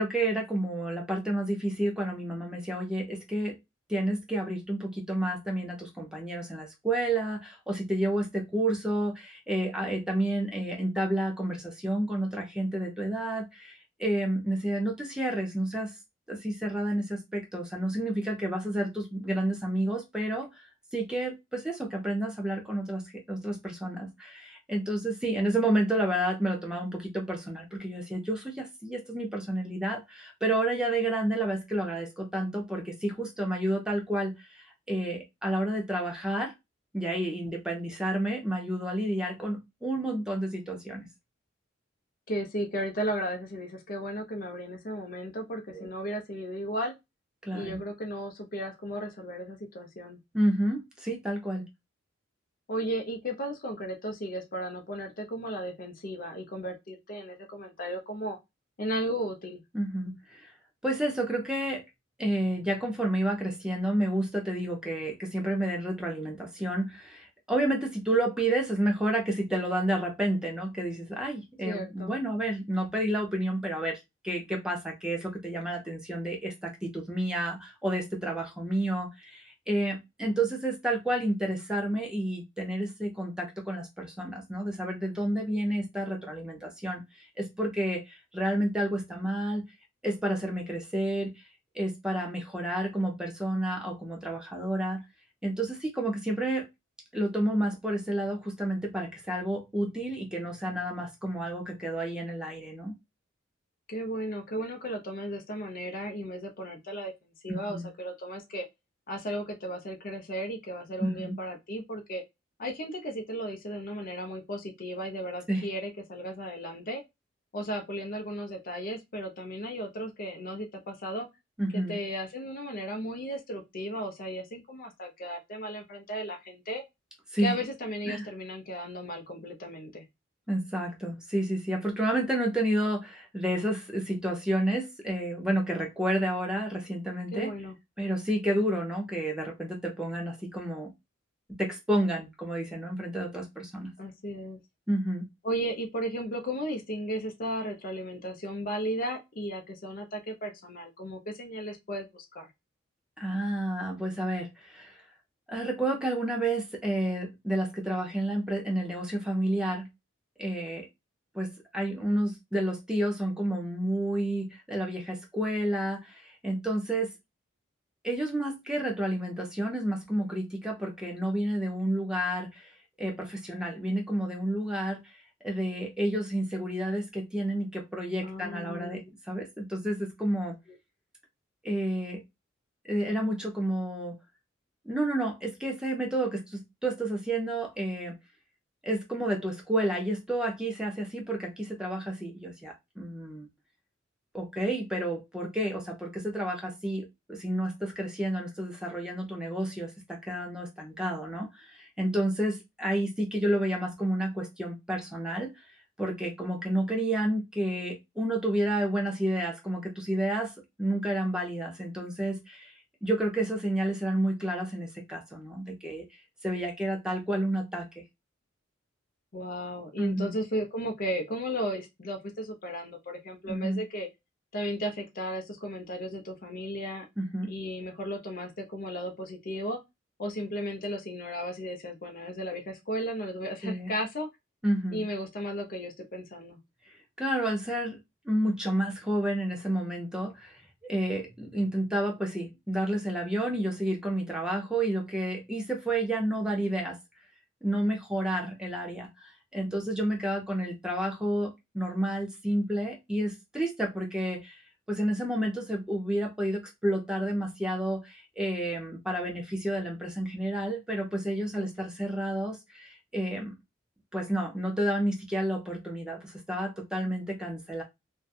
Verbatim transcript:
Creo que era como la parte más difícil cuando mi mamá me decía: "Oye, es que tienes que abrirte un poquito más también a tus compañeros en la escuela, o si te llevo a este curso, eh, ah, eh, también, eh, entabla conversación con otra gente de tu edad". Em, me decía: "No te cierres, no seas así cerrada en ese aspecto, o sea, no significa que vas a ser tus grandes amigos, pero sí que, pues eso, que aprendas a hablar con otras ge otras personas". Entonces, sí, en ese momento, la verdad, me lo tomaba un poquito personal, porque yo decía: "Yo soy así, esta es mi personalidad", pero ahora ya de grande, la verdad es que lo agradezco tanto, porque sí, justo me ayudó tal cual, eh, a la hora de trabajar, ya i independizarme, me ayudó a lidiar con un montón de situaciones. Que sí, que ahorita lo agradeces y dices: "Qué bueno que me abrí en ese momento, porque si no hubiera seguido igual, y yo Claro. creo que no supieras cómo resolver esa situación". Ujú. Sí, tal cual. Oye, ¿y qué pasos concretos sigues para no ponerte como a la defensiva y convertirte en ese comentario como en algo útil? Ujú. Pues eso, creo que, eh, ya conforme iba creciendo, me gusta, te digo, que que siempre me den retroalimentación. Obviamente, si tú lo pides, es mejor a que si te lo dan de repente, ¿no? Que dices: "Ay, eh, Cierto. bueno, a ver, no pedí la opinión, pero a ver, ¿qué qué pasa? ¿Qué es lo que te llama la atención de esta actitud mía o de este trabajo mío?". Eh, entonces, es tal cual interesarme y tener ese contacto con las personas, ¿no? De saber de dónde viene esta retroalimentación. ¿Es porque realmente algo está mal? ¿Es para hacerme crecer? ¿Es para mejorar como persona o como trabajadora? Entonces, sí, como que siempre lo tomo más por ese lado, justamente para que sea algo útil y que no sea nada más como algo que quedó ahí en el aire, ¿no? Qué bueno, qué bueno que lo tomes de esta manera y en vez de ponerte a la defensiva, o Ujú. sea, que lo tomes que haz algo que te va a hacer crecer y que va a ser un bien Ujú. para ti, porque hay gente que sí te lo dice de una manera muy positiva y de verdad Sí. quiere que salgas adelante, o sea, puliendo algunos detalles, pero también hay otros que, no sé si te ha pasado, que Ujú. te hacen de una manera muy destructiva, o sea, y hacen como hasta quedarte mal enfrente de la gente, que a Sí. veces también ellos terminan quedando mal completamente. Exacto. Sí, sí, sí. Afortunadamente, no he tenido de esas situaciones, eh, bueno, que recuerde ahora Qué recientemente, bueno. pero sí, qué duro, ¿no? Que de repente te pongan así como te expongan, como dicen, ¿no? En frente de otras personas. Así es. Ujú. Oye, y por ejemplo, ¿cómo distingues esta retroalimentación válida y a que sea un ataque personal? ¿Cómo qué señales puedes buscar? Ah, pues a ver, ah, recuerdo que alguna vez, eh, de las que trabajé en la empre en el negocio familiar, eh, pues, hay unos de los tíos son como muy de la vieja escuela. Entonces, ellos más que retroalimentación, es más como crítica, porque no viene de un lugar, eh, profesional, viene como de un lugar de ellos inseguridades que tienen y que proyectan a la hora de, Ah. ¿sabes? Entonces, es como, eh, e era mucho como: "No, no, no, es que ese método que tú tú estás haciendo, eh, es como de tu escuela, y esto aquí se hace así, porque aquí se trabaja así". Y yo decía: "Mm, okey, pero, ¿por qué? O sea, ¿por qué se trabaja así si no estás creciendo, no estás desarrollando tu negocio, se está quedando estancado?", ¿no? Entonces, ahí sí que yo lo veía más como una cuestión personal, porque como que no querían que uno tuviera buenas ideas, como que tus ideas nunca eran válidas. Entonces, yo creo que esas señales eran muy claras en ese caso, ¿no? De que se veía que era tal cual un ataque. Guau. Y Ujú. entonces fue como que, ¿cómo lo es lo fuiste superando? Por ejemplo, en vez Ujú. de que también te afectara estos comentarios de tu familia, Ujú. y mejor lo tomaste como el lado positivo, o simplemente los ignorabas y decías: "Bueno, es de la vieja escuela, no les voy a hacer Sí. caso, y Ujú. me gusta más lo que yo estoy pensando". Claro, al ser mucho más joven en ese momento, eh, intentaba, pues sí, darles el avión y yo seguir con mi trabajo, y lo que hice fue ya no dar ideas, no mejorar el área. Entonces, yo me quedaba con el trabajo normal, simple, y es triste porque, pues, en ese momento se hubiera podido explotar demasiado, em, para beneficio de la empresa en general, pero, pues, ellos al estar cerrados, em, pues no, no te daban ni siquiera la oportunidad, o sea, estaba totalmente cancela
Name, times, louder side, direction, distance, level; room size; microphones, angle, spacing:
voice 1, 0.0-3.5 3.9-15.9 16.3-20.5 20.9-36.5 36.9-41.1 45.7-45.9 47.4-47.8 50.3-51.7 59.7-60.5 60.8-61.8 62.2-87.0 87.4-89.6 90.0-91.3 91.7-95.0 95.4-96.7 97.1-102.9 107.5-107.9 111.0-111.4 115.5-115.6 121.6-122.0 127.3-127.5 128.1-128.3 130.5-137.5 138.0-140.9 141.6-143.9 144.9-145.3 153.2-155.0 155.5-159.9 160.4-160.9 161.3-167.1 168.0-172.7 173.0-175.0 175.4-179.0 179.3-180.6 181.6-182.2 182.8-184.2 184.9-188.1 188.8-193.5 194.3-205.5 206.0-210.5 210.8-212.7 213.0-216.0 216.4-217.9 220.0-220.4 223.5-223.8 227.2-227.5 233.6-233.9 234.6-235.0 237.2-238.0 238.3-247.0 247.6-254.6 254.9-263.5 264.1-267.8, right 1 dB, 5° right, 0.5 m, -30 dB
voice 2, 42.3-47.0 47.5-50.2 52.7-58.4 58.8-59.6 71.6-72.1 103.9-107.1 107.4-108.7 109.1-112.2 112.6-117.0 117.5-121.3 121.7-126.8 127.4-130.0 137.3-137.8 144.0-144.6 145.4-152.5 178.2-179.0 219.3-224.1 224.5-227.1 227.5-229.8 230.2-234.3 234.9-236.6 261.5-261.7, equal, 50° left, 0.6 m, -35 dB
2.6 x 2.3 x 2.2 m
head